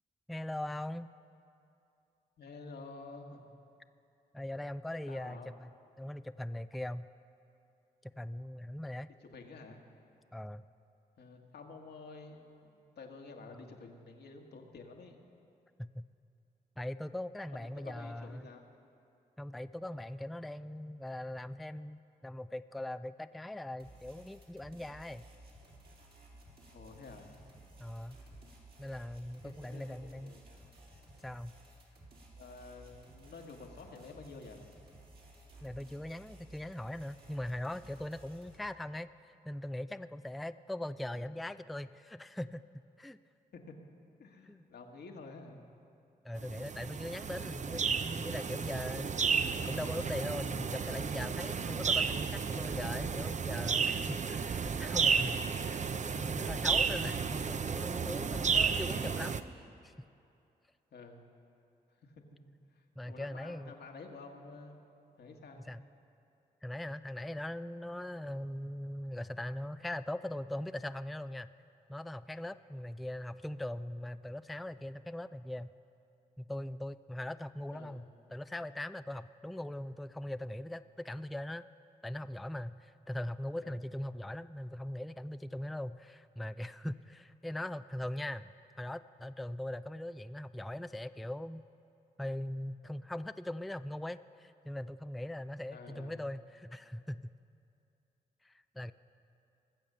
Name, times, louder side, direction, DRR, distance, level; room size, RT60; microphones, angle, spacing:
voice 1, 0.3-1.1 4.3-5.7 6.0-7.1 8.2-9.1 10.3-10.6 13.5-13.7 15.8-16.0 16.8-18.5 19.4-25.2 27.8-28.2 28.8-30.3 31.2-31.5 35.6-39.1 39.5-42.6 43.0-43.2 44.4-44.6 46.2-49.2 49.7-59.3 59.8-59.9 63.0-63.8 65.7-65.8 66.6-71.5 71.9-75.7 76.4-81.7 82.0-88.5 88.8-91.6 92.2-97.3 98.4-98.9, left 1 dB, ahead, 13 dB, 0.4 m, -40 dB
voice 2, 2.4-3.6 5.1-5.5 9.2-9.8 11.2-15.1 17.5-18.6 26.7-27.3 29.4-30.4 32.4-34.6 41.1-41.3 43.5-43.8 44.2-45.7 59.1-59.2 60.9-61.3 62.0-62.4 62.7-64.8 65.2-65.7 77.7-78.0 83.6-83.8 95.7-96.2, left 3 dB, 70° left, 2 dB, 1.5 m, -50 dB
sound 1, 23.8-38.6, right 1 dB, 65° right, 3.5 m, -56 dB
sound 2, 46.4-59.4, right 6 dB, 45° right, 0.6 m, -33 dB
sound 3, 56.5-57.6 58.3-59.4, right 3 dB, 25° right, 1.0 m, -47 dB
19.5 x 7.2 x 6.7 m, 2.6 s
supercardioid pair, 50°, 17 cm